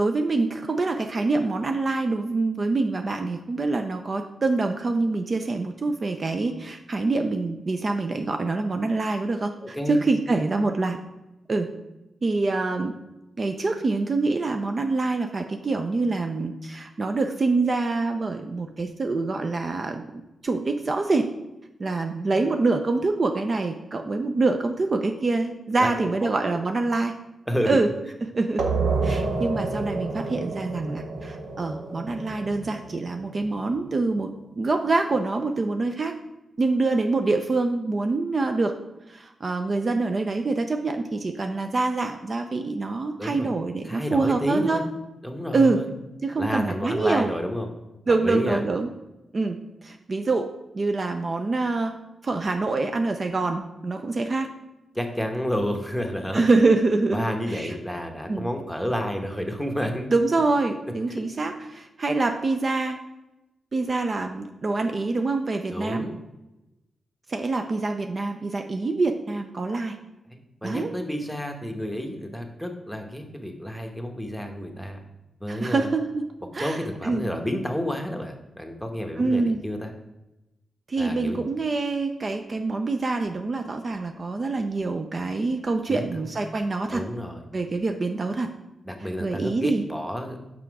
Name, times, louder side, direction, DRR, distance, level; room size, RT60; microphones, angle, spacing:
voice 1, 0.0-11.0 11.5-11.7 12.2-13.0 13.4-21.3 21.8-27.1 27.7-27.9 28.2-28.6 29.0-34.3 34.6-36.1 36.6-38.7 39.1-44.8 45.5-45.8 46.2-47.3 48.1-48.9 49.3-49.6 49.8-50.5 50.7-51.9 52.2-54.5 56.3-57.7 58.3-58.5 60.1-63.0 63.7-66.1 67.3-70.0 70.6-70.9 75.5-76.3 76.5-77.3 79.2-79.6 80.9-87.0 87.5-88.5 89.2-89.8, right 3 dB, 45° right, 6 dB, 0.5 m, -25 dB
voice 2, 9.6-10.0 25.8-26.2 27.5-27.8 43.2-43.5 43.8-44.9 45.2-45.9 46.4-47.7 48.1-48.6 54.9-56.5 57.1-60.1 61.1-61.2 65.7-66.2 70.3-75.0 75.4-75.9 76.6-79.9 81.0-81.4 85.9-86.1 86.9-87.4 88.8-90.4, equal, ahead, 4 dB, 1.0 m, -30 dB
sound 1, 28.6-33.9, right 3 dB, 80° right, 0.9 m, -29 dB
5.8 x 4.9 x 4.7 m, 0.97 s
cardioid pair, 70°, 0 cm